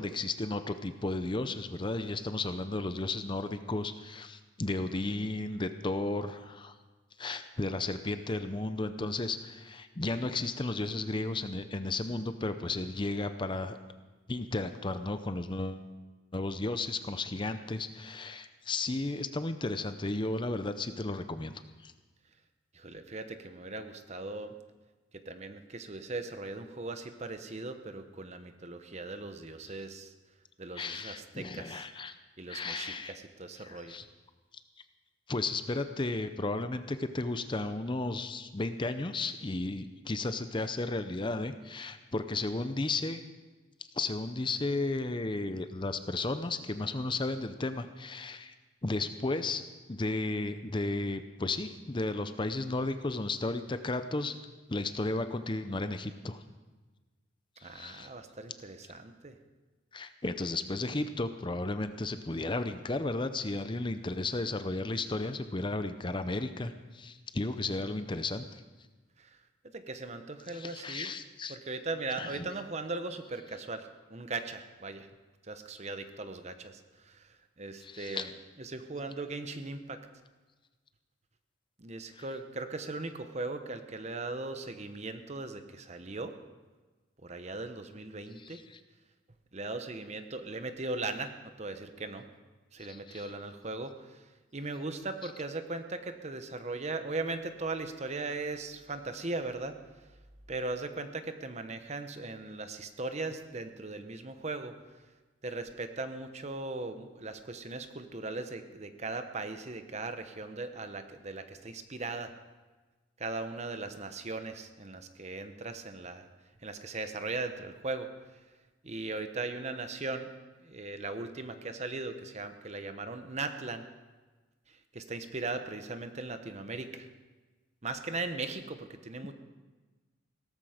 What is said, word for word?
existen otro tipo de dioses, ¿verdad? Y ya estamos hablando de los dioses nórdicos, de Odín, de Thor, de la serpiente del mundo. Entonces ya no existen los dioses griegos en, en ese mundo, pero pues él llega para interactuar, ¿no?, con los nuevos dioses, con los gigantes. Sí, está muy interesante y yo la verdad sí te lo recomiendo. Híjole, fíjate que me hubiera gustado que también que se hubiese desarrollado un juego así parecido, pero con la mitología de los dioses, de los dioses aztecas y los mexicas y todo ese rollo. Pues espérate, probablemente que te gusta unos veinte años y quizás se te hace realidad, ¿eh? Porque según dice, según dice las personas que más o menos saben del tema, después de, de, pues sí, de los países nórdicos donde está ahorita Kratos, la historia va a continuar en Egipto. Ah, va a estar interesante. Entonces, después de Egipto, probablemente se pudiera brincar, ¿verdad? Si a alguien le interesa desarrollar la historia, se pudiera brincar a América. Digo que sería algo interesante. Fíjate que se me antoja algo así, porque ahorita, mira, ahorita ando jugando algo súper casual, un gacha, vaya. Sabes que soy adicto a los gachas. Este, estoy jugando Genshin Impact. Y es, creo que es el único juego que al que le he dado seguimiento desde que salió, por allá del dos mil veinte. Le he dado seguimiento, le he metido lana, no te voy a decir que no, sí le he metido lana al juego. Y me gusta porque haz de cuenta que te desarrolla, obviamente toda la historia es fantasía, ¿verdad? Pero haz de cuenta que te maneja en, en las historias dentro del mismo juego. Te respeta mucho las cuestiones culturales de, de cada país y de cada región de, a la que, de la que está inspirada cada una de las naciones en las que entras, en, la, en las que se desarrolla dentro del juego. Y ahorita hay una nación, eh, la última que ha salido, que, se llama, que la llamaron Natlan, que está inspirada precisamente en Latinoamérica. Más que nada en México, porque tiene muy,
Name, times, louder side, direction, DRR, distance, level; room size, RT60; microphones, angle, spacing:
voice 1, 0.0-6.7 7.2-13.8 14.3-15.9 16.3-21.5 21.8-21.9 30.8-32.2 32.5-33.2 33.6-34.1 35.3-43.2 43.9-48.5 48.8-49.6 49.9-54.4 54.7-56.4 57.6-58.1 59.9-68.4 70.5-71.6 72.2-72.4 77.8-78.3 82.2-82.3 88.4-88.8 92.9-93.3, left 2 dB, 25° left, 10 dB, 0.6 m, -34 dB
voice 2, 22.7-24.5 25.1-30.1 30.6-31.9 32.4-33.9 57.6-59.4 69.2-69.4 69.7-71.1 71.5-75.1 75.5-78.3 78.6-80.0 81.8-86.3 87.2-88.6 89.5-92.2 92.7-94.3 94.5-99.8 100.5-104.7 105.4-112.3 113.2-116.3 116.6-118.1 118.8-120.3 120.6-123.8 124.7-127.1 127.8-129.3, right 3 dB, 35° right, 9 dB, 1.0 m, -38 dB
17.0 x 13.5 x 5.0 m, 1.3 s
head